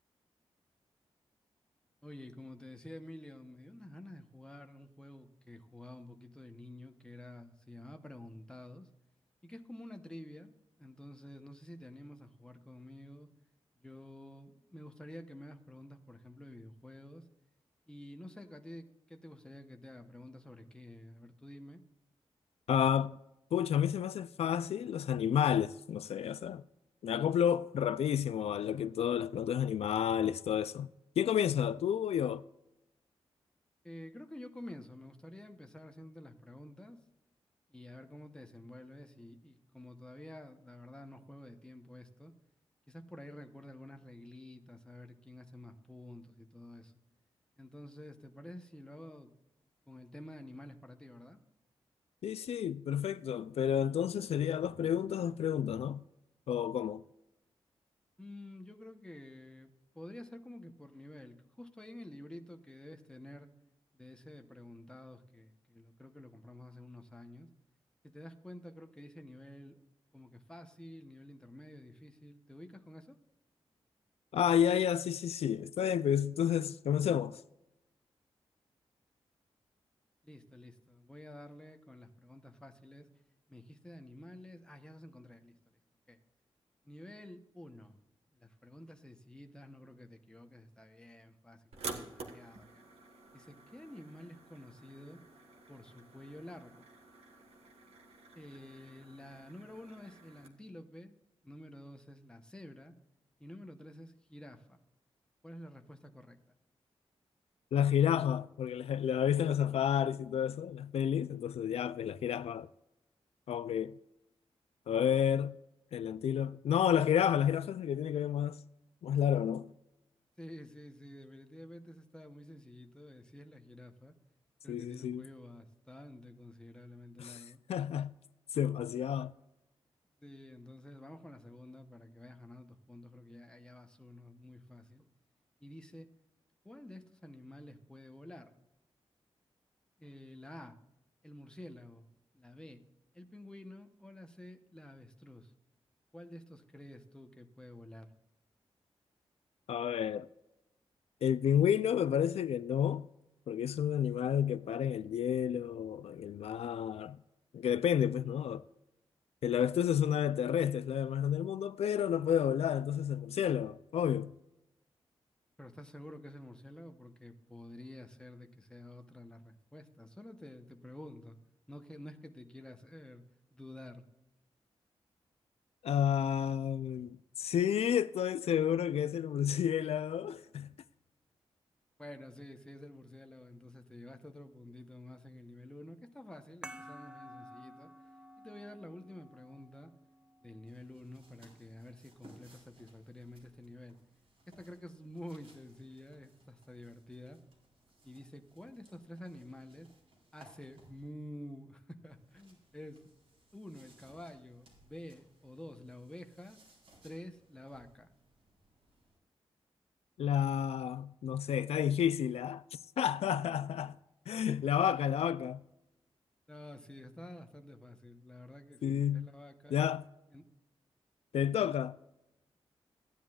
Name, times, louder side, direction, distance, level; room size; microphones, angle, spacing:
voice 1, 2.0-8.9 9.4-10.5 10.8-13.3 13.8-17.3 17.9-21.8 33.8-37.0 37.7-42.3 42.9-46.9 47.6-49.3 49.9-51.4 58.2-63.5 63.9-67.5 68.0-69.8 70.1-73.2 80.2-83.1 83.5-85.8 86.1-86.2 86.8-88.0 88.3-92.9 93.3-95.2 95.7-96.9 98.3-101.1 101.4-102.9 103.4-104.8 105.4-106.4 120.4-124.1 124.6-127.6 130.2-135.1 135.6-136.1 136.6-138.6 140.0-140.8 141.2-142.0 142.3-142.8 143.1-145.5 146.1-148.1 165.6-171.4 171.7-173.2 173.5-174.1 182.0-187.9 188.4-189.9 190.4-194.0 194.5-197.4 198.0-199.9 200.3-203.1 203.5-206.6 207.0-208.1 216.5-219.8 220.3-220.5, left 1 dB, 10° left, 0.9 m, -50 dB
voice 2, 22.7-23.2 23.5-26.6 27.0-30.9 31.2-32.4 52.2-56.0 56.5-57.0 74.3-77.4 107.7-112.7 113.5-113.9 114.9-115.5 115.9-118.6 119.0-119.7 124.7-125.2 127.2-127.4 127.7-128.1 128.5-129.3 149.7-150.3 151.2-153.1 153.5-157.2 157.5-158.6 159.4-164.3 175.8-180.7 210.2-214.0 214.3-215.6 218.8-219.3 219.7-220.0 221.3-222.0, left 9 dB, 85° left, 0.4 m, -31 dB
sound 1, 91.7-100.5, right 4 dB, 85° right, 1.5 m, -50 dB
sound 2, 186.6-191.7, equal, 10° right, 0.4 m, -53 dB
sound 3, 190.7-201.1 202.1-209.2, right 1 dB, 65° right, 4.2 m, -64 dB
15.5 x 10.0 x 2.4 m
wide cardioid pair, 165°, 10 cm